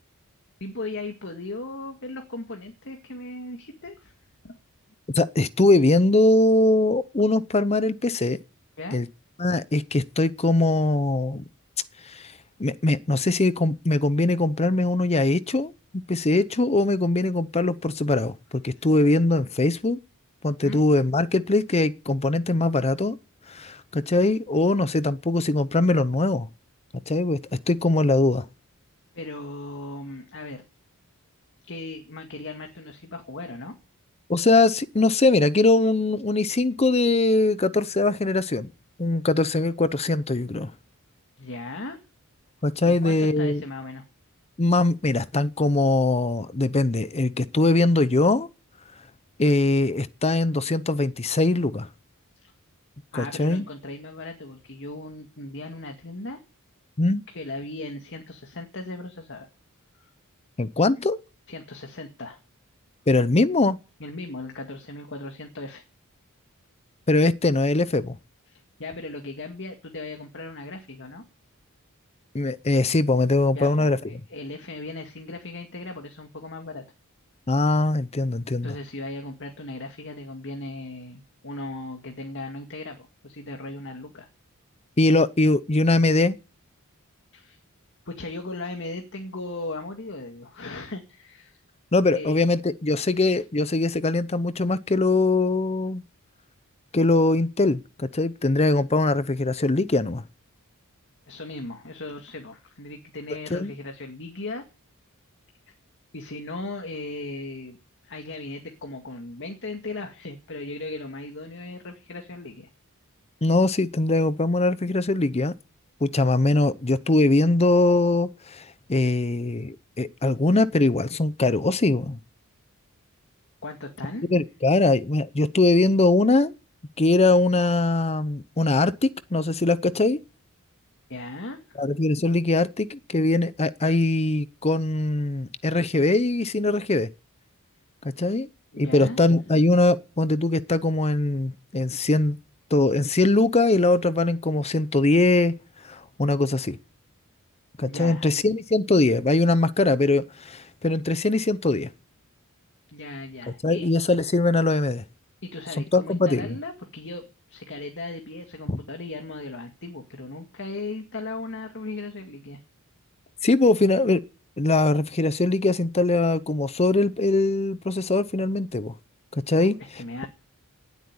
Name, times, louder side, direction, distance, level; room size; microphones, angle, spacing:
voice 1, 0.6-4.1 4.4-4.5 8.8-9.0 18.7-18.9 20.6-20.8 29.1-30.6 31.6-33.7 41.4-42.0 42.8-44.0 52.4-52.5 53.1-56.4 57.3-59.5 60.0-60.1 61.5-62.4 64.0-65.8 68.5-71.2 73.5-76.9 78.6-84.3 87.3-87.6 88.1-91.6 92.1-92.4 93.1-93.4 101.3-104.7 106.1-107.8 108.0-112.7 123.6-124.3 131.1-131.8 138.7-139.2 147.9-148.3 152.9-153.9 155.4-162.6 169.6-169.7 170.0-170.3, left 2 dB, 55° left, 2.1 m, -37 dB
voice 2, 5.1-8.4 8.9-9.1 9.4-11.4 12.1-12.3 12.6-15.7 16.1-18.3 18.6-20.0 20.4-23.2 23.5-26.5 27.1-27.4 27.7-28.5 34.3-38.7 39.0-40.7 42.6-43.6 44.6-48.5 49.4-51.9 53.2-53.7 57.0-57.2 60.6-61.2 63.1-63.8 67.1-68.2 72.3-74.0 77.5-78.7 85.0-86.4 91.9-96.0 96.9-100.2 103.5-103.7 113.4-115.5 116.0-118.6 118.9-122.2 124.3-126.5 127.0-130.2 131.8-137.1 138.2-138.5 138.8-142.4 142.7-145.5 145.9-146.8 147.8-151.9 153.6-155.0 155.9-156.5 158.7-158.8 163.4-164.2 164.6-168.9 169.3-169.7, left 2 dB, 30° left, 0.7 m, -21 dB
18.0 x 8.2 x 9.7 m
head